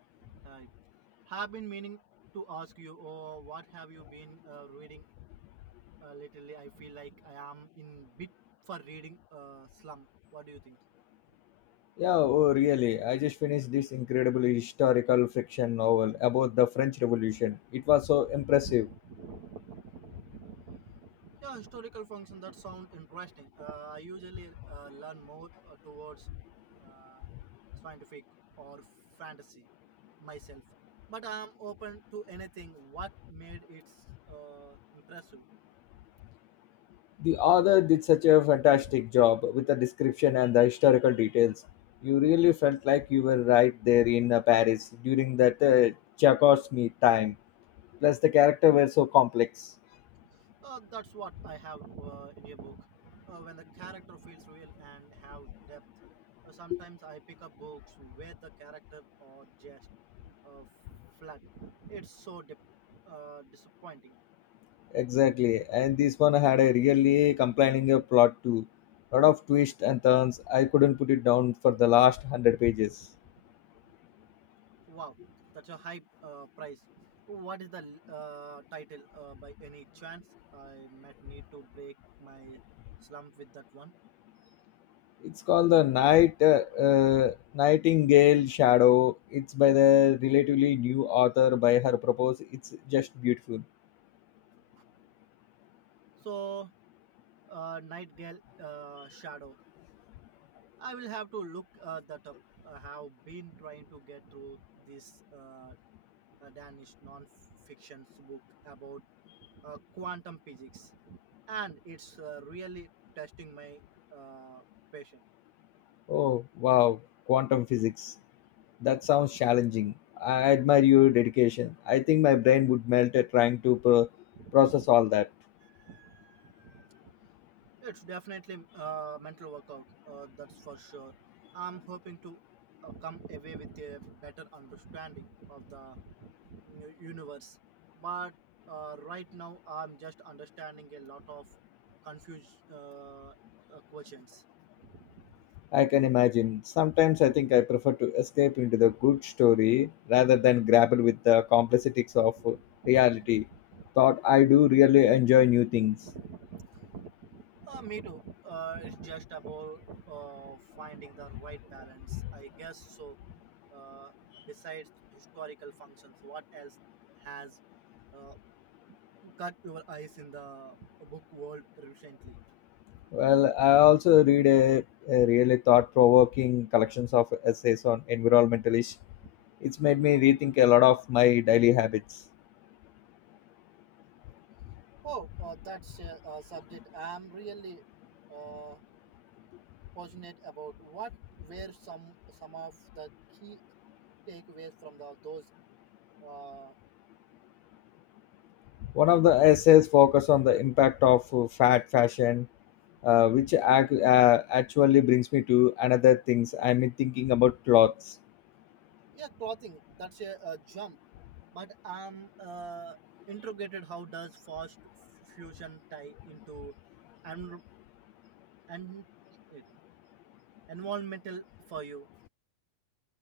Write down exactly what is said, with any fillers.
I have been meaning to ask you, oh, what have you been uh, reading uh, lately? I feel like I am in bit for reading uh, slum. What do you think? Yeah, oh really? I just finished this incredible historical fiction novel about the French Revolution. It was so impressive. Yeah, historical function that sound interesting. Uh, I usually uh, learn more uh, towards uh, scientific or fantasy myself, but I am open to anything. What made it uh, impressive? The author did such a fantastic job with the description and the historical details. You really felt like you were right there in uh, Paris during that uh, Tchaikovsky time. Plus, the characters were so complex. Uh, that's what I have uh, in a book. Uh, when the character feels real and have depth. Uh, sometimes I pick up books where the character are just uh, flat. It's so dip- uh, disappointing. Exactly, and this one had a really complaining uh, plot too. Lot of twists and turns. I couldn't put it down for the last hundred pages. Wow, that's a high uh, price. What is the uh, title uh, by any chance? I might need to break my slump with that one. It's called the Night uh, uh, Nightingale Shadow. It's by the relatively new author by her propose. It's just beautiful. So, uh, Nightingale uh, Shadow. I will have to look uh, that up. I have been trying to get through this uh, uh, Danish non-fiction book about uh, quantum physics, and it's uh, really testing my uh, patience. Oh wow, quantum physics. That sounds challenging. I admire your dedication. I think my brain would melt at trying to pro- process all that. It's definitely uh, mental workout, uh, that's for sure. I'm hoping to uh, come away with a better understanding of the u- universe. But uh, right now, I'm just understanding a lot of confused uh, uh, questions. I can imagine. Sometimes I think I prefer to escape into the good story rather than grapple with the complexities of reality. Thought I do really enjoy new things. Uh, me too. Uh, it's just about uh, finding the right balance, I guess. So, uh, besides historical functions, what else has uh, cut your eyes in the book world recently? Well, I also read a, a really thought-provoking collections of essays on environmental issues. It's made me rethink a lot of my daily habits. Oh, uh, that's a, a subject I'm really uh, passionate about. What were some some of the key takeaways from the, those? Uh, One of the essays focus on the impact of uh, fat fashion, uh, which ac- uh, actually brings me to another things. I'm thinking about clothes. yeah, clothing. That's a, a jump. But I'm uh, interrogated. How does fast fusion tie into and and environmental for you?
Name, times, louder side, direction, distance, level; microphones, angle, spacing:
voice 1, 1.3-2.0 2.3-5.0 6.0-8.3 8.7-10.1 10.3-10.8 18.1-26.3 26.8-27.3 27.8-28.2 28.6-28.9 29.2-29.7 30.2-30.6 31.1-35.4 50.6-55.8 56.4-59.8 60.4-62.6 63.1-64.1 74.9-75.2 75.5-76.8 77.3-80.3 80.5-82.6 83.1-83.9 96.2-96.7 97.5-99.6 100.8-105.8 106.4-107.3 107.7-109.0 109.6-111.2 111.5-112.9 113.2-113.8 114.1-114.6 114.9-115.2 122.3-122.4 124.4-124.9 125.8-127.1 127.8-131.2 131.5-132.4 132.8-137.6 138.0-138.3 138.7-141.5 142.0-143.4 143.7-144.4 144.8-145.3 152.5-153.2 153.5-153.9 155.5-163.2 163.7-164.1 164.5-166.8 167.2-167.6 168.1-168.4 169.2-172.4 179.2-179.3 185.0-187.8 188.3-188.8 190.0-193.1 193.4-193.6 194.3-195.5 196.2-196.7 199.5-199.8 209.1-211.0 211.5-213.0 213.3-214.8 215.2-216.8 217.2-217.6 218.7-219.1 219.5-219.6 220.7-222.1, right 6 dB, 65° right, 4.2 m, -44 dB
voice 2, 12.0-18.9 37.2-41.5 42.0-45.9 46.2-47.3 48.0-49.7 64.9-68.6 69.1-73.0 85.2-92.4 92.9-93.6 116.1-117.0 117.3-118.1 118.8-119.9 120.2-124.1 124.5-125.3 145.7-152.6 152.9-153.4 154.0-155.9 162.1-162.2 173.1-178.9 179.6-182.0 199.0-202.5 203.0-208.1, left 13 dB, 75° left, 1.7 m, -23 dB
omnidirectional pair, 3.4 m